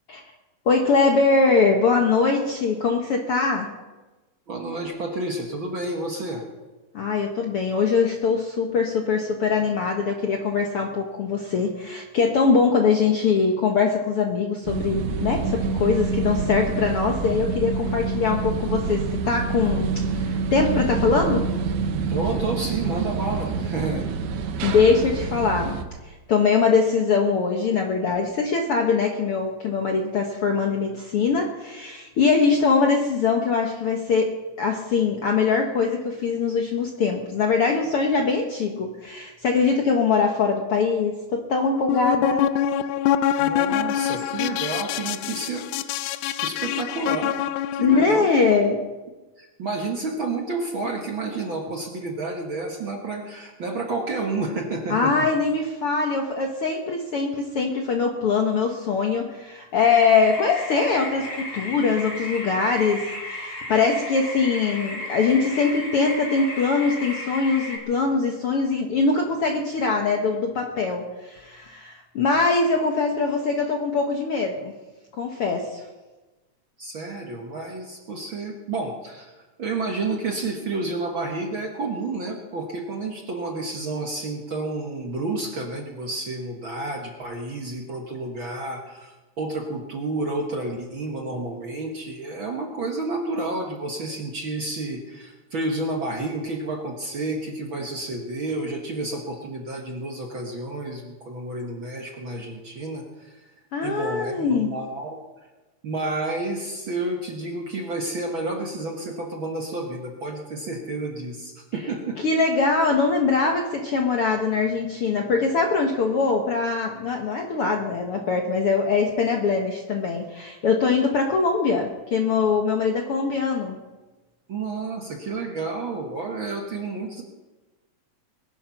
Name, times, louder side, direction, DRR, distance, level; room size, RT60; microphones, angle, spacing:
voice 1, 0.7-3.7 6.9-19.9 20.2-21.5 24.6-25.8 26.0-34.3 34.6-42.5 47.8-48.8 54.9-74.7 75.1-75.8 103.7-104.7 112.2-123.8, left 4 dB, 60° left, 2 dB, 1.5 m, -22 dB
voice 2, 4.5-6.4 22.1-24.1 43.4-45.7 46.4-47.4 47.7-48.3 49.4-55.1 76.8-79.3 79.6-103.4 103.8-105.2 105.8-112.2 124.5-127.2, right 2 dB, 50° right, 1 dB, 1.7 m, -30 dB
sound 1, 14.6-25.8, right 5 dB, 70° right, 2.1 m, -27 dB
sound 2, 41.7-48.1, left 11 dB, 80° left, 1.8 m, -25 dB
Frogs at night, 59.8-67.8, left 1 dB, 30° left, 2.9 m, -34 dB
20.5 x 11.0 x 5.8 m, 1.2 s
omnidirectional pair, 3.9 m